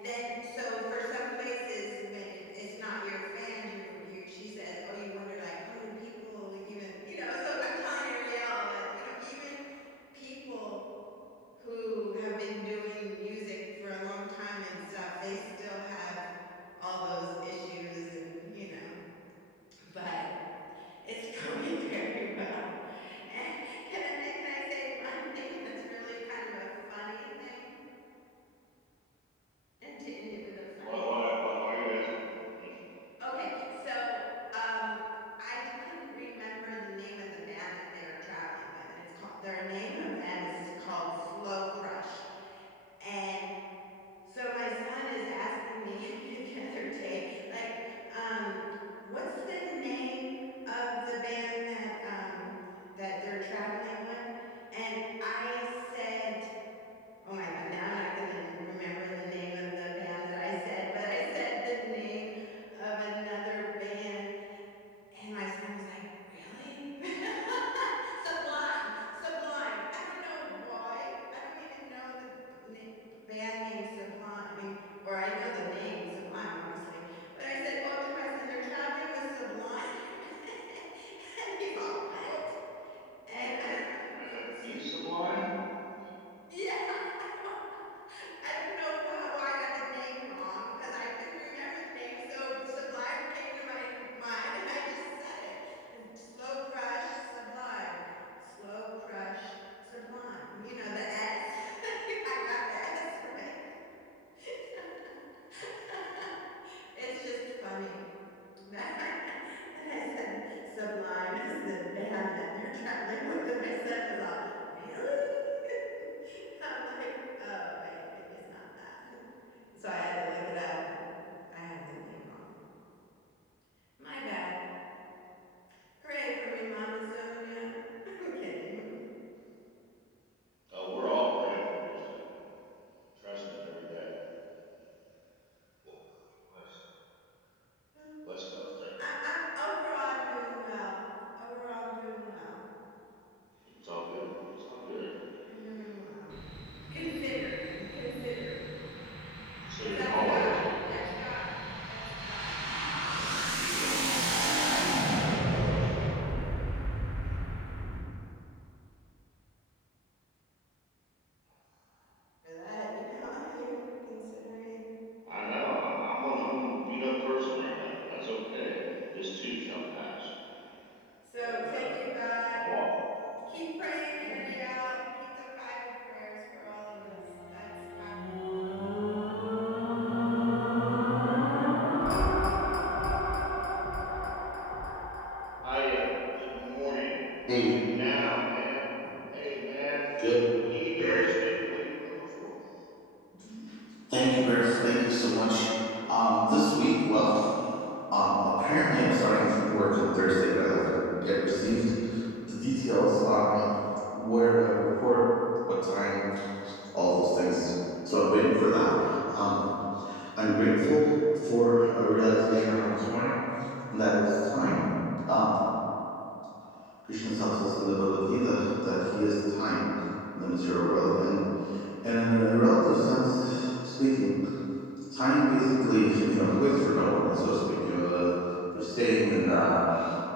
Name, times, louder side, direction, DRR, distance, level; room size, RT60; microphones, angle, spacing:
voice 1, 0.0-9.8 10.1-10.8 11.6-16.3 16.8-19.0 19.8-20.3 20.7-27.7 29.8-31.1 33.2-34.3 34.5-35.0 35.4-42.7 43.0-43.6 44.3-48.6 49.0-52.6 53.0-56.6 57.2-64.6 65.1-72.8 73.2-82.5 82.8-84.4 84.7-84.8 86.5-87.8 88.1-98.0 98.4-99.5 99.8-103.5 104.4-105.1 105.5-106.3 106.6-108.0 108.6-115.8 116.2-117.1 117.4-119.2 119.5-121.2 121.5-122.5 124.0-124.6 126.0-129.0 137.9-138.2 139.0-141.0 141.4-142.6 145.5-146.4 146.9-148.8 149.8-151.5 151.9-152.6 162.4-164.9 171.3-172.7 173.5-177.2 177.5-178.1, equal, 55° left, -9 dB, 0.8 m, -38 dB
voice 2, 30.8-32.8 83.3-83.8 84.1-85.5 130.7-132.4 133.2-134.2 135.8-136.0 136.5-136.8 138.2-139.0 143.7-146.0 149.6-150.8 153.0-153.3 153.6-154.1 155.5-156.4 165.2-170.9 171.4-172.0 172.5-172.9 174.2-174.5 185.6-187.3 187.7-188.9 189.3-190.2 190.6-192.6, equal, 25° right, -6 dB, 0.5 m, -35 dB
sound 1, 146.3-158.0, right 1 dB, 85° right, 0.5 m, -33 dB
sound 2, 177.0-187.3 187.9-188.0, left 1 dB, 85° left, 0.4 m, -31 dB
voice 3, 193.4-193.8 194.1-195.8 196.1-197.8 198.1-205.3 205.7-207.7 208.0-209.6 210.0-211.1 211.4-213.4 213.9-214.8 215.3-215.6 217.1-219.9 220.3-224.3 225.1-230.2, right 1 dB, 25° left, -11 dB, 0.6 m, -26 dB
2.6 x 2.3 x 4.0 m, 3.0 s
head